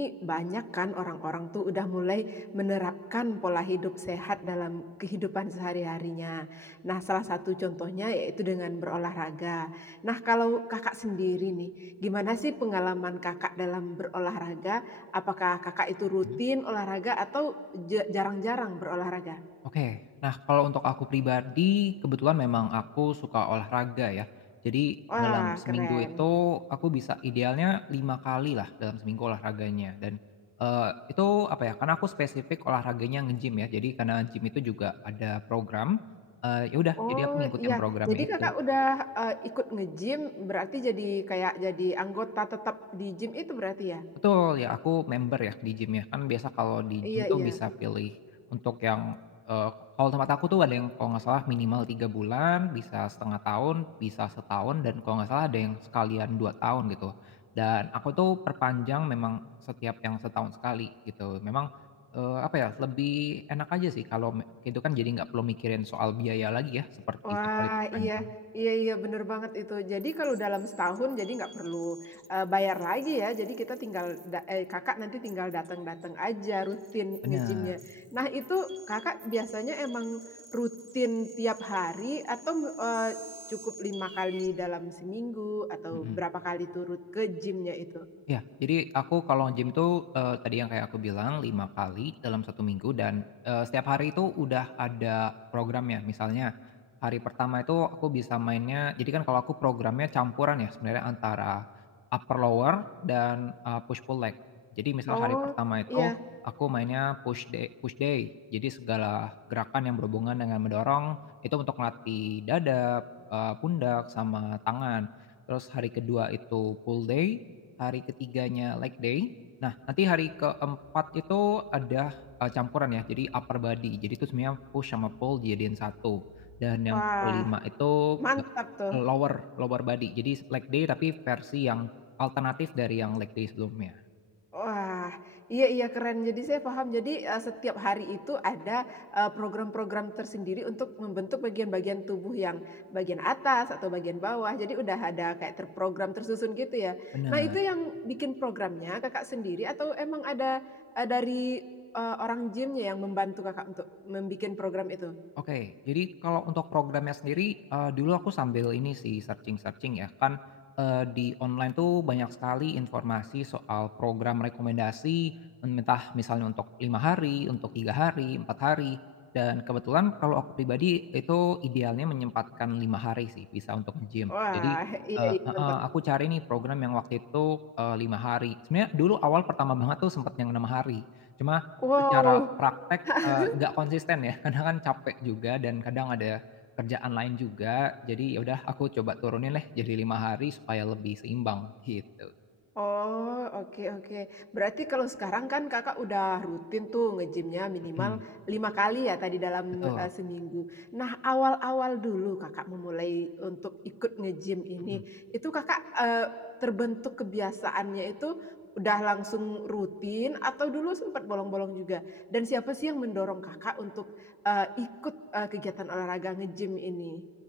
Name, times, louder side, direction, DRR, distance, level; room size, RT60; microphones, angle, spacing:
voice 1, 0.0-19.4 25.1-26.2 37.0-44.0 47.0-47.6 67.2-68.3 68.5-80.2 80.5-83.2 83.5-88.0 105.1-105.5 105.9-106.2 126.9-127.5 128.2-129.0 134.5-150.6 151.0-151.6 151.9-155.2 174.3-175.8 181.8-182.5 183.1-183.5 192.8-203.7 204.0-206.3 206.6-217.2, left 1 dB, 5° left, 7 dB, 1.5 m, -31 dB
voice 2, 19.7-24.3 24.6-30.2 30.6-36.0 36.4-38.5 44.2-48.1 48.5-49.2 49.5-59.4 59.8-60.9 61.2-61.7 62.1-68.2 77.2-77.7 86.0-86.2 88.3-96.5 97.0-101.7 102.1-104.3 104.8-106.1 106.6-111.2 111.5-115.1 115.5-117.4 117.8-119.3 119.6-126.2 126.6-128.2 128.9-131.9 132.2-134.0 147.1-147.6 155.5-160.4 160.8-165.3 165.6-169.0 169.3-174.8 175.2-181.0 181.4-181.6 182.1-186.4 186.8-192.3 198.0-198.2 199.8-200.1 204.9-205.0, left 12 dB, 55° left, 13 dB, 0.6 m, -29 dB
sound 1, 70.0-84.5, right 2 dB, 40° right, 2.4 m, -51 dB
sound 2, 119.7-127.0, left 2 dB, 65° right, 7.6 m, -58 dB
26.0 x 25.0 x 6.5 m, 2.4 s
supercardioid pair, 45°, 49 cm